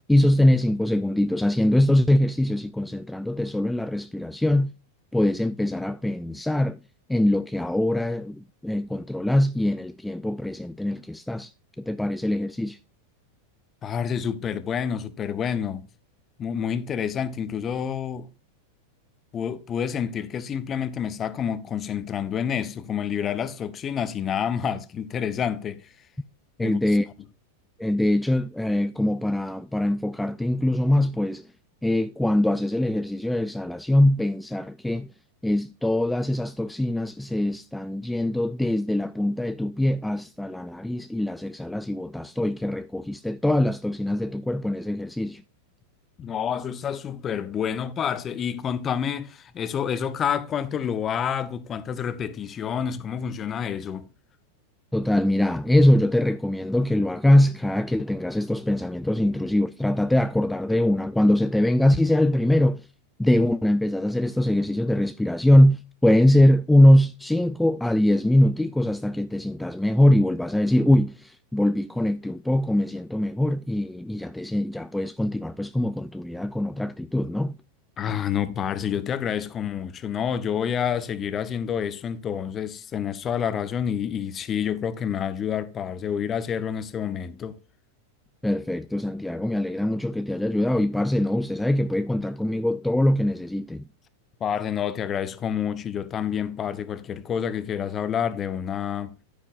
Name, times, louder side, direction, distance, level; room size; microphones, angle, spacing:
voice 1, 0.1-4.7 5.1-6.8 7.1-11.5 11.8-12.8 26.6-27.1 27.8-31.5 31.8-35.1 35.4-45.4 54.9-62.9 63.2-77.5 88.4-93.8, left 1 dB, 5° left, 0.3 m, -22 dB
voice 2, 13.8-15.9 16.4-18.3 19.3-25.9 26.6-26.8 46.2-54.0 78.0-87.6 94.4-99.1, left 8 dB, 25° left, 0.9 m, -28 dB
10.5 x 9.5 x 2.5 m
figure-of-eight pair, 90°, 0 cm